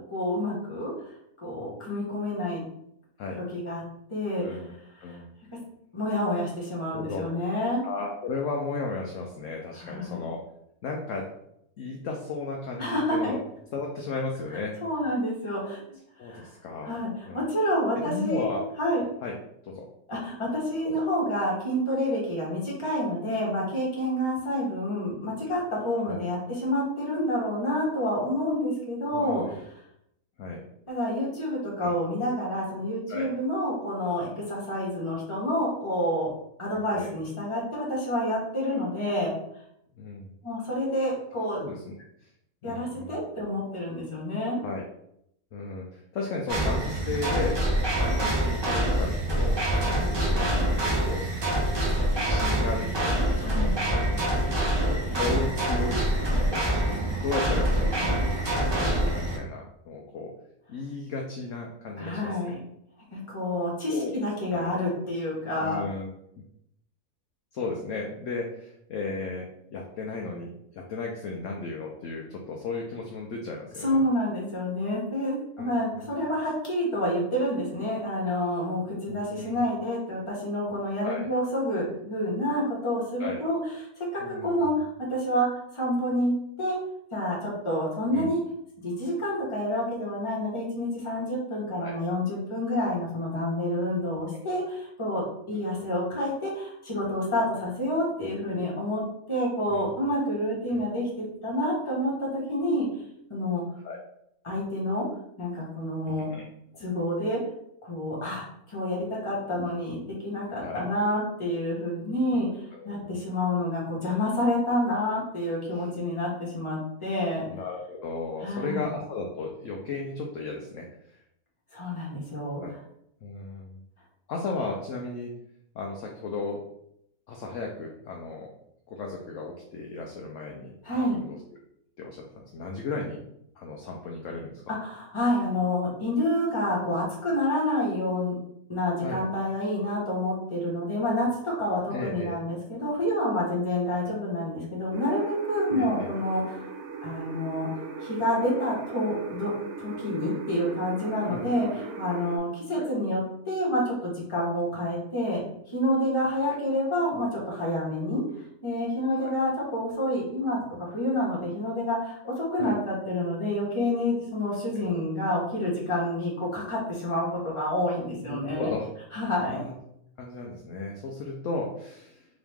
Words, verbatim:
こう、うまく、こう、組み込めないはい。時があって、うん、うん。なんか、すモヤモヤしてしまうんですよね。ああ、それはモヤモヤしますね。確かにそはい。の、なんか言いたそうな感じっていうのははい。伝わってしまいますよね。そうなんですよ。そうですか。はい。うん。もちろんえ、今私ははい。はい、どうぞ。あ、私どうぞ。の方が筋トレ歴が短いので、ま、経験が浅い分、間違ったフォームはい。でやってしまってるんだろうなとは思うんですけど。ああ、はい。ただ YouTube とかを見ながら、そのはい。YouTube のこのエクササイズの人のこうアドバイはい。スに従って私はやってるのでうん。もうそれでこうそうですね。うん、やらせてっうん。て思ってるんですよね。はい。うん、確かにその男性で、あの、なんかそのこう、しんなりというか、その、どういうどうやったらその筋肉つければいいかみたいなのをこう、言いがちな感じがしますね。はい。なんかこう、知こ識だけうはい。があるっていうか。うーん。そうですね。で、ええ、やってないのにやってないくせになんで言うのっていう、ちょっとそういう気持ちも出ちゃいますよね。そうなんですよね。で、うん、ま、うん。それははっきりとは言ってるんですね。あの、もう口出ししうん。ないでって、私のこのやるはい。気を削ぐ風なことをするはい。と、せっかくこのうん。私は散歩に行って、じゃあちょっとそんうん。なにいちじかんとかやるわけではないので、いちにちさんじゅっぷんから、はい。ま、よんじゅっぷんぐらいのそのダンベル運動をして、こういい汗をかいて仕事をスタートさせようっていう風に思って、うん。こう、うまくルーティンうん。ができてたなと思った時に、そのはい。相手のなんかこうんのうん。都合で、こう、あ、今日やりたかったうん。のにできなかったはい。なっていう風うん、になってしまうのが、こう邪魔されたなっていう気持ちになってしまって。なるほど。それはい。が朝だと余計にちょっと嫌ですね。そうなんですよ。はい。うーん。朝はちなみに、あの、先ほど、朝早く、あの、ご家族が起きていらっしゃる前に、あの、はい。運動するっておっしゃってたんです。何時ぐらいに、あの、散歩に行かれるんですか？あ、はい、あの、犬がこう暑くならないような時はい。間帯がいいなと思ってるので、ま、夏とかはええええ。特になんですけど、冬は、ま、全然大丈夫なんですけど、なるべくうんうん。もうこの、あの、日が出たとど時にっていう感じなうん。ので、あの、季節によって、ま、ちょっと時間を変えて、日の出が早はい。ければ、ま、ちょっと早めに、で、日の出はい。がちょっと遅い、今とか冬なので日の出が遅くはい。なっちゃってるので、余計にその主うん。人が起きる時間にこうかかってしまうことが多いんですよね。なるほど。はい。そんな感じなんですね。そうすると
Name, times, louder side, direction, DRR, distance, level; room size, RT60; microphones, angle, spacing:
voice 1, 0.1-0.9 1.4-2.6 3.5-3.8 4.1-4.6 5.1-5.2 5.9-7.8 9.8-10.2 12.8-13.3 14.8-15.8 16.2-16.5 16.8-18.5 18.8-19.0 20.1-29.6 30.9-36.3 36.6-39.3 40.4-41.6 42.6-44.6 53.4-53.7 62.0-62.5 63.1-65.8 73.8-83.6 84.0-86.3 86.6-86.8 87.1-88.4 88.8-99.0 99.3-102.9 103.3-103.6 104.4-105.0 105.4-106.3 106.8-107.4 107.8-117.4 118.4-118.8 121.7-122.6 130.8-131.2 134.7-138.3 138.7-146.6 147.0-149.5 149.8-155.4 155.7-158.2 158.6-168.7 169.1-169.6, left 1 dB, 20° left, -6 dB, 1.3 m, -28 dB
voice 2, 4.4-4.7 5.0-5.3 6.9-7.3 7.8-10.4 10.8-11.3 11.8-13.4 13.7-14.8 15.6-15.8 16.2-17.0 17.2-17.4 18.0-18.6 19.2-19.3 19.6-19.8 20.8-21.0 26.1-26.3 29.1-29.5 30.4-30.6 31.8-31.9 33.1-33.3 36.9-37.2 38.7-38.8 39.9-40.3 41.6-41.9 42.2-42.3 42.6-43.2 44.6-44.9 45.5-47.6 48.0-51.3 52.2-56.6 57.2-60.3 60.7-62.5 63.9-64.2 64.5-64.7 65.6-66.1 67.5-74.0 75.6-76.1 79.1-79.6 81.0-81.3 83.2-83.4 84.2-84.7 88.1-88.3 91.8-91.9 94.3-94.5 99.7-99.8 103.8-104.0 106.1-106.4 106.7-106.9 110.6-110.8 112.3-112.4 112.7-112.9 115.7-115.9 117.4-121.2 122.6-122.7 123.2-123.8 124.3-125.3 125.7-126.6 127.3-128.5 128.9-131.4 132.0-133.2 133.6-134.6 139.0-139.2 141.9-142.3 145.7-146.1 151.3-151.4 152.8-152.9 156.5-156.6 159.1-159.3 162.6-162.7 164.8-164.9 168.1-168.9 169.5-169.7 170.2-172.3, left 3 dB, 65° left, 0 dB, 0.9 m, -35 dB
sound 1, 46.5-59.4, right 1 dB, 25° right, 0.6 m, -25 dB
sound 2, 144.9-152.4, right 4 dB, 65° right, 0.7 m, -39 dB
3.7 x 2.9 x 3.4 m, 0.75 s
omnidirectional pair, 1.6 m